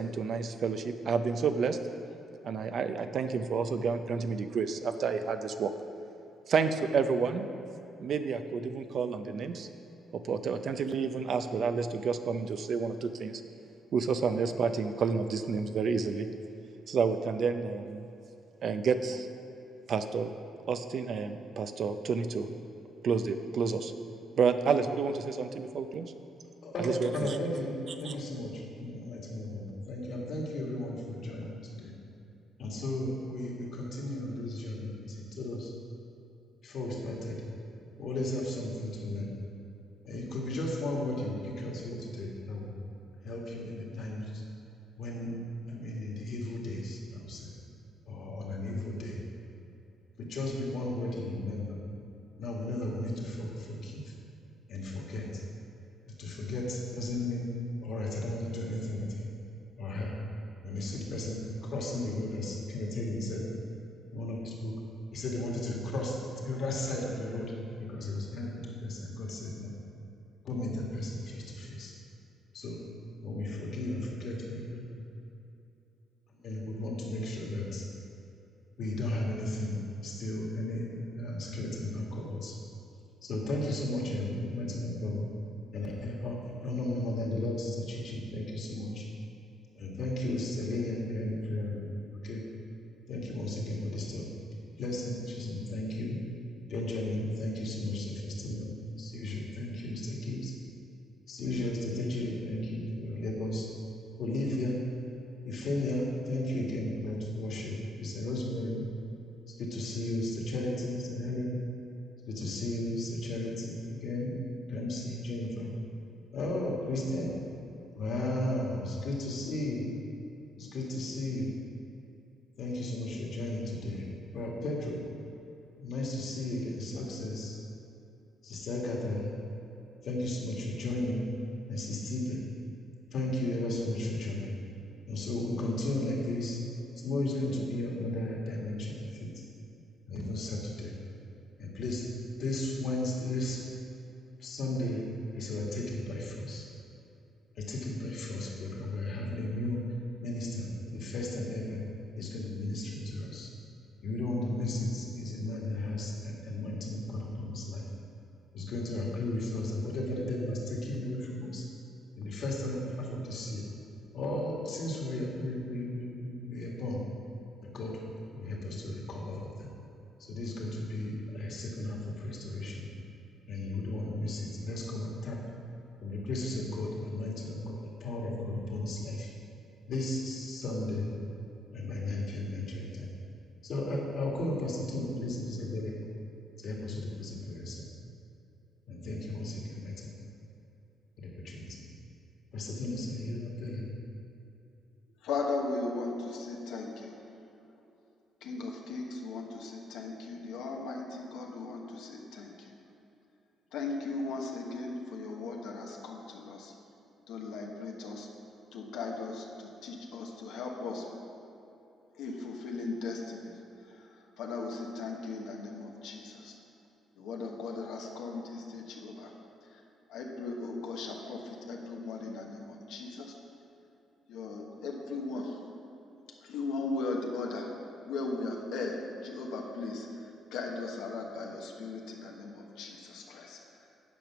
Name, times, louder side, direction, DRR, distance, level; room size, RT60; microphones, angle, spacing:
voice 1, 0.0-1.8 2.4-5.7 6.5-7.5 8.0-9.7 10.1-13.4 13.9-16.3 16.9-18.0 18.6-19.3 19.9-20.3 20.7-22.5 23.0-23.9 24.4-26.1 26.8-27.4 28.0-28.1, right 5 dB, 60° right, 9 dB, 0.5 m, -30 dB
voice 2, 26.6-27.7 28.0-31.9 32.6-35.7 36.6-37.4 38.0-39.3 40.0-42.8 43.2-44.4 45.0-45.4 45.7-47.5 48.0-49.2 50.2-51.8 52.4-54.1 54.7-55.4 56.1-57.5 57.8-59.3 59.8-60.1 60.6-61.4 61.7-63.5 64.1-64.8 65.1-67.5 67.8-69.7 70.4-71.9 72.5-72.8 73.2-75.1 76.3-77.8 78.8-82.5 83.2-85.3 85.7-89.0 89.8-92.4 93.1-94.3 94.8-96.2 96.7-100.5 101.3-103.7 104.2-104.8 105.4-108.9 109.6-111.6 112.2-115.7 116.3-117.4 117.9-119.9 120.6-121.6 122.6-124.1 124.3-125.0 125.8-127.6 128.4-129.3 130.0-131.3 131.7-132.4 133.1-134.6 135.1-136.6 137.0-139.3 140.1-140.9 141.6-142.0 142.4-143.7 144.4-145.0 145.3-146.7 147.6-149.8 150.2-151.8 152.2-153.5 154.0-157.8 158.5-161.6 162.2-163.7 164.1-167.1 167.6-168.0 168.3-169.7 170.3-172.9 173.5-175.4 176.0-179.3 179.9-181.1 181.7-183.1 183.6-186.0 186.6-187.9 188.9-190.2 191.2-191.8 192.5-193.9, left 1 dB, 65° left, -2 dB, 1.9 m, -35 dB
voice 3, 195.2-197.2 198.4-202.8 203.7-206.7 207.3-208.3 208.7-211.1 212.1-213.6 213.8-216.6 217.2-219.3 219.6-219.8 220.1-223.4 224.3-225.6 226.4-227.7 228.0-233.9, left 3 dB, 90° left, 0 dB, 1.0 m, -38 dB
9.3 x 5.1 x 6.0 m, 2.7 s
cardioid pair, 90°, 0 cm